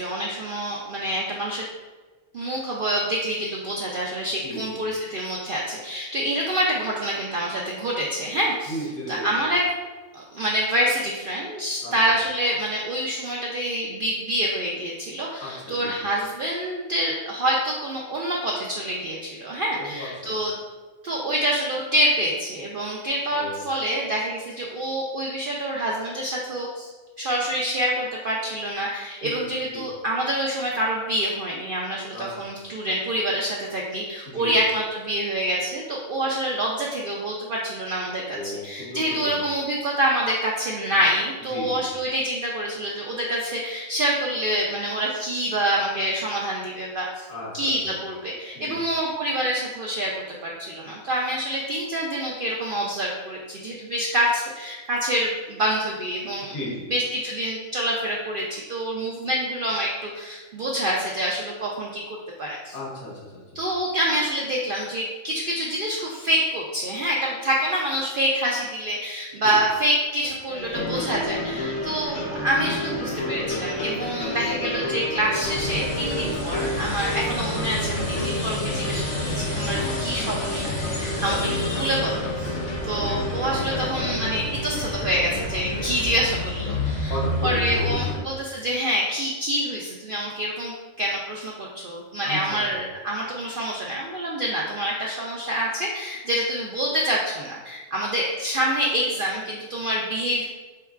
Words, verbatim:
অনেক সময় মানে একটা মানুষের মুখ অবয়ব দেখলেই কিন্তু বোঝা যায় আসলে সে জি, কোন জি। পরিস্থিতির মধ্যে আছে। তো এরকম একটা ঘটনা কিন্তু আমার সাথে ঘটেছে, হ্যাঁ? বুঝতে তো আমার পেরেছি। এক আ মানে ভার্সিটি ফ্রেন্ডস তার আচ্ছা, আসলে মানে ওই সময়টাতেই বি বিয়ে হয়ে গিয়েছিল। তো আচ্ছা ওর জি। হাসব্যান্ড এর হয়তো কোনো অন্য পথে চলে গিয়েছিল, হ্যাঁ? ও আচ্ছা, তো, আচ্ছা। তো ওইটা আসলে ও টের পেয়েছে এবং টের পাওয়ার ও ফলে দেখা গেছে যে ও ওই বিষয়টা ওর হাসব্যান্ডের সাথেও সরাসরি শেয়ার করতে পারছিল না। এবং জি, যেহেতু জি। আমাদের ওই সময় কারো বিয়ে হয়নি। আমরা আসলে তখন আচ্ছা। স্টুডেন্ট পরিবারের সাথে থাকি। জি, ওরই জি। একমাত্র বিয়ে হয়ে গেছে। তো ও আসলে লজ্জা থেকেও বলতে পারছিল না আমাদের ও কাছে। খুব যেহেতু ওরকম দুঃখজনক। অভিজ্ঞতা আমাদের কাছে নাই, তো জি, ও জি। আসলে ওইটাই চিন্তা করেছিল যে ওদের কাছে শেয়ার করলে মানে ওরা কি বা আমাকে সমাধান দিবে বা আচ্ছা, কি আচ্ছা। বা করবে। জি। এবং ও পরিবারের সাথেও শেয়ার করতে পারছিল না। তো আমি আসলে তিন চার দিন ওকে এরকম অবজার্ভ করেছি। যেহেতু বেশ কাছ কাছের বান্ধবী এবং জি, জি। বেশ কিছুদিন চলাফেরা করেছি। তো ওর মুভমেন্ট গুলো আমার একটু বোঝা আছে যে আসলে কখন কি করতে পারে। আচ্ছা, আচ্ছা, আচ্ছা, আচ্ছা। তো ওকে আমি আসলে দেখলাম যে কিছু, কিছু জিনিস খুব ফেক করছে। হ্যাঁ? একটা থাকে না মানুষ ফেক হাসি দিলে বা জি। ফেক কিছু করলে ওটা বোঝা যায়। তো আমি আসলে বুঝতে পেরেছিলাম এবং দেখা গেল যে ক্লাস শেষে তিন দিন পর আমার এখনো মনে আছে আমি তিন দিন পর ওকে জিজ্ঞাসা করেছি, "তোমার কি সমস্যা? আমাকে একটু খুলে বলো।" তো ও আসলে তখন মানে ইতস্তত হয়ে গেছে যে কি জিজ্ঞাসা করল। হঠাৎ করে পরে ও জি। আমাকে বলতেছে যে, "হ্যাঁ, কি, কি হইছে? তুমি আমাকে এরকম কেন প্রশ্ন করছো? মানে আচ্ছা, আমার, আচ্ছা। আমার তো কোনো সমস্যা নাই।" আমি বললাম যে, "না, তোমার একটা সমস্যা আছে যেটা তুমি বলতে চাচ্ছ না। আমাদের সামনে এক্সাম কিন্তু তোমার বিহেভ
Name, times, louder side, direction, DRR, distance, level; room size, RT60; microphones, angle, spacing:
voice 1, 0.0-1.7 2.3-8.8 9.1-9.6 10.1-20.6 21.0-26.9 27.2-47.3 47.5-56.6 56.9-62.8 63.5-82.6 82.8-87.2 87.4-100.4, right 1 dB, 70° right, -3 dB, 0.5 m, -26 dB
voice 2, 4.4-4.8 8.7-9.4 11.8-12.1 15.4-15.9 19.8-20.3 23.3-23.7 29.2-29.9 32.1-32.5 34.3-34.6 38.3-39.4 41.5-41.8 47.3-48.0 48.5-48.8 56.5-56.9 62.7-63.6 69.4-69.6 76.3-76.4 83.5-84.1 87.1-88.2 92.2-92.8, left 1 dB, 90° left, -6 dB, 1.9 m, -35 dB
sound 1, 70.2-86.2, right 2 dB, 10° left, 0.4 m, -36 dB
sound 2, 70.6-84.4, left 2 dB, 65° left, 0.9 m, -32 dB
sound 3, 75.4-88.1, left 2 dB, 40° left, 0.7 m, -30 dB
4.3 x 3.8 x 2.4 m, 1.3 s
omnidirectional pair, 1.5 m